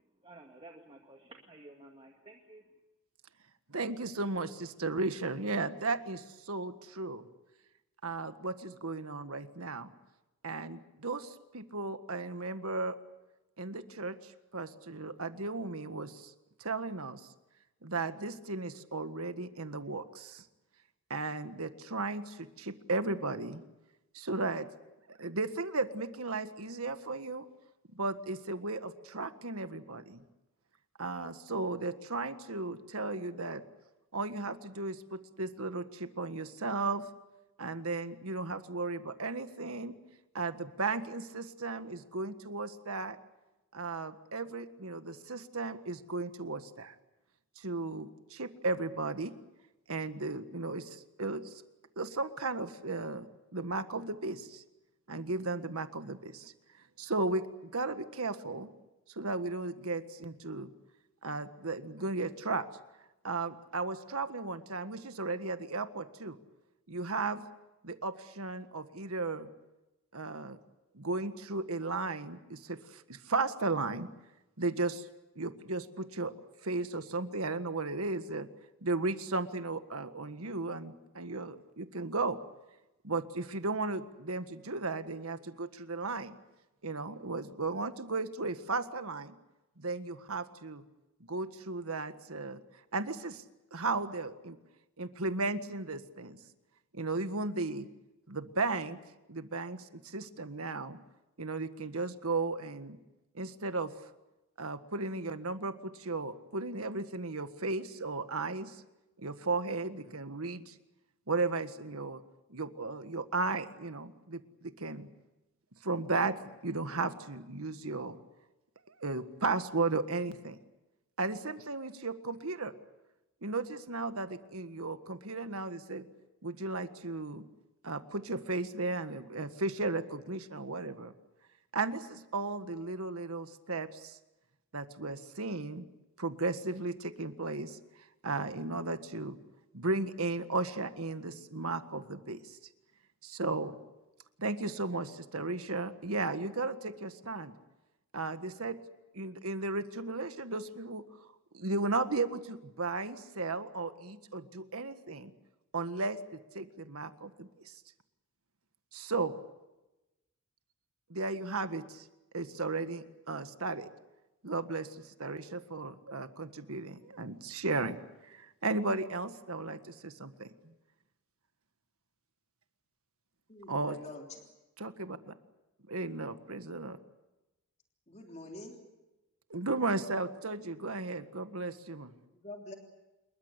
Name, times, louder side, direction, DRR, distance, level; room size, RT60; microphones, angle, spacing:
voice 1, 0.2-2.6, right 2 dB, 25° right, 2 dB, 2.0 m, -53 dB
voice 2, 3.7-7.3 8.0-9.9 10.4-13.0 13.6-16.3 16.6-17.2 17.8-20.4 21.1-23.6 24.1-24.7 25.1-27.5 28.0-30.2 31.0-33.6 34.1-37.1 37.6-40.0 40.3-43.2 43.7-47.0 47.6-49.3 49.9-51.6 52.0-54.6 55.1-56.5 57.0-58.7 59.2-60.7 61.2-62.7 63.2-66.4 66.9-67.4 67.8-69.5 70.1-70.6 70.9-74.1 74.6-75.1 75.4-76.3 76.6-78.5 78.8-82.4 83.0-86.4 86.8-89.3 89.8-90.8 91.3-92.6 92.9-93.4 93.7-94.6 95.0-96.4 96.9-97.9 98.3-99.0 99.3-101.0 101.4-103.0 103.4-103.9 104.6-108.8 109.2-110.8 111.3-112.2 112.5-115.1 115.8-118.2 119.0-120.6 121.2-122.7 123.4-126.1 126.4-127.4 127.8-131.1 131.7-134.2 134.7-135.8 136.2-137.8 138.2-139.4 139.7-142.6 143.2-143.8 144.4-147.5 148.1-148.8 149.1-151.0 151.5-155.3 155.7-157.8 158.9-159.3 161.1-162.1 162.3-163.9 164.4-168.0 168.2-170.5 173.7-174.0 174.8-175.3 175.9-177.0 179.5-182.1, right 3 dB, 75° right, 10 dB, 1.7 m, -35 dB
voice 3, 173.5-174.4 178.1-178.8 182.3-182.7, left 2 dB, 30° left, 2 dB, 3.4 m, -46 dB
27.5 x 22.5 x 8.2 m, 1.0 s
head